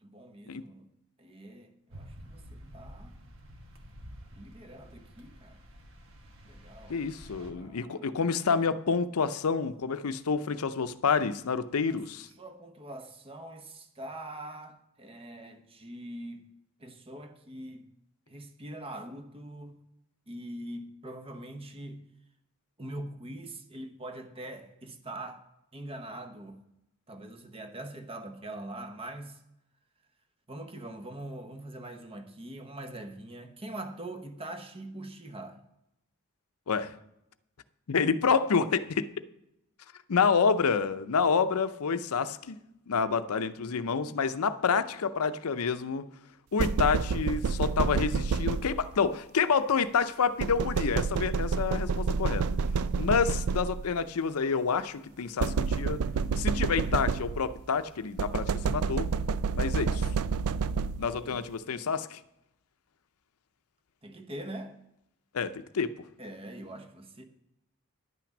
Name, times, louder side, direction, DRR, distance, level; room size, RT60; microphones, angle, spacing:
voice 1, 0.0-0.9 1.2-3.1 4.3-5.6 6.4-7.0 7.3-8.1 11.8-12.0 12.4-16.5 16.8-17.9 18.3-19.8 20.3-22.0 22.8-25.4 25.7-26.6 27.1-29.4 30.5-35.6 61.0-61.5 64.0-64.8 66.2-67.3, right 1 dB, 25° right, 6 dB, 0.9 m, -43 dB
sound 1, 1.9-7.5, equal, 60° right, 1.4 m, -49 dB
voice 2, 6.9-12.3 36.7-36.9 37.9-39.1 40.1-42.6 42.9-46.1 46.5-52.5 53.0-56.0 56.4-59.1 59.5-60.1 61.0-62.2 65.3-65.9, left 5 dB, 85° left, 12 dB, 0.6 m, -28 dB
sound 2, 46.6-49.1 50.4-54.0 55.4-57.6 58.2-61.3, right 5 dB, 85° right, 0.4 m, -29 dB
11.0 x 6.0 x 7.1 m, 0.84 s
head